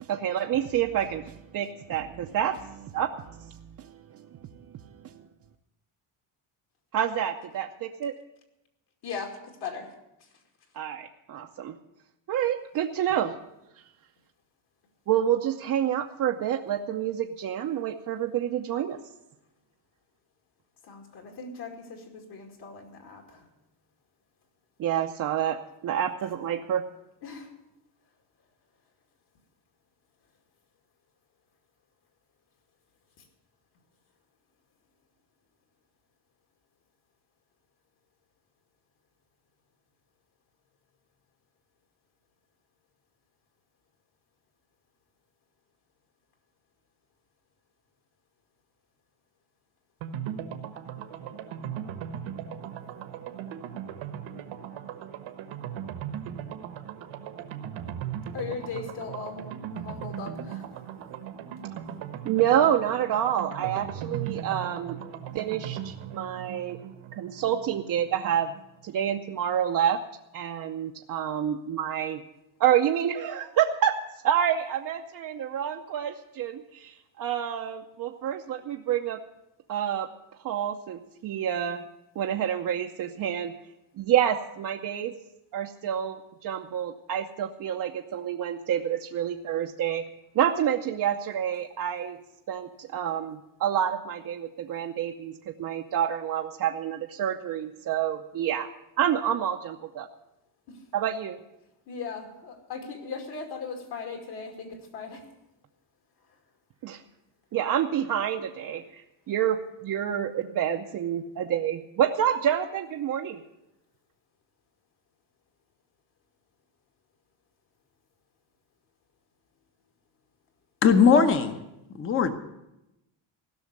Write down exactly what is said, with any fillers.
Okay, let me see if I can fix that, because that sucks. How's that? Did that fix it? Yeah, it's better. All right, awesome. All right, good to know. Well, we'll just hang out for a bit, let the music jam, and wait for everybody to join us. Sounds good. I think Jackie said she was reinstalling the app. Yeah, I saw that. The app doesn't like her. Are your days still all mumbled up? No, not at all. I actually um, finished my consulting gig. I have today and tomorrow left, and um, my, oh, you mean, sorry, I'm answering the wrong question. Uh, well, first, let me bring up uh, Paul, since he uh, went ahead and raised his hand. Yes, my days are still jumbled. I still feel like it's only Wednesday, but it's really Thursday. Not to mention yesterday, I spent um, a lot of my day with the grandbabies because my daughter-in-law was having another surgery. So yeah, I'm I'm all jumbled up. How about you? Yeah, I keep, yesterday I thought it was Friday. Today I think it's Friday. Yeah, I'm behind a day. You're you're advancing a day. What's up, Jonathan? Good morning. Good morning, Lord.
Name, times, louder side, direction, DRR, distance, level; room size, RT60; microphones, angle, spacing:
voice 1, 0.0-4.3 5.0-5.1 6.9-8.1 10.7-11.7 12.3-13.3 15.1-19.0 24.8-26.9 62.2-65.0 65.3-66.8 67.2-68.5 68.8-70.0 70.3-72.2 72.6-74.0 74.2-79.2 79.7-80.1 80.4-81.8 82.2-83.5 84.0-85.2 85.5-90.1 90.3-92.2 92.5-98.7 99.0-100.1 100.9-101.4 106.8-107.0 107.5-109.0 109.3-113.4, right 10 dB, 45° right, 2 dB, 0.7 m, -28 dB
voice 2, 9.0-9.9 20.8-23.5 27.2-27.5 33.2-33.3 58.3-60.7 100.7-100.8 101.9-105.3, left 5 dB, 60° left, 1 dB, 2.4 m, -38 dB
sound 1, 50.0-68.6 68.9-69.0 69.2-69.3, right 9 dB, 70° right, 1.4 m, -38 dB
voice 3, 120.8-121.6 122.0-122.3, left 6 dB, 30° left, 8 dB, 0.9 m, -19 dB
16.5 x 6.4 x 9.5 m, 0.90 s
cardioid pair, 160°, 46 cm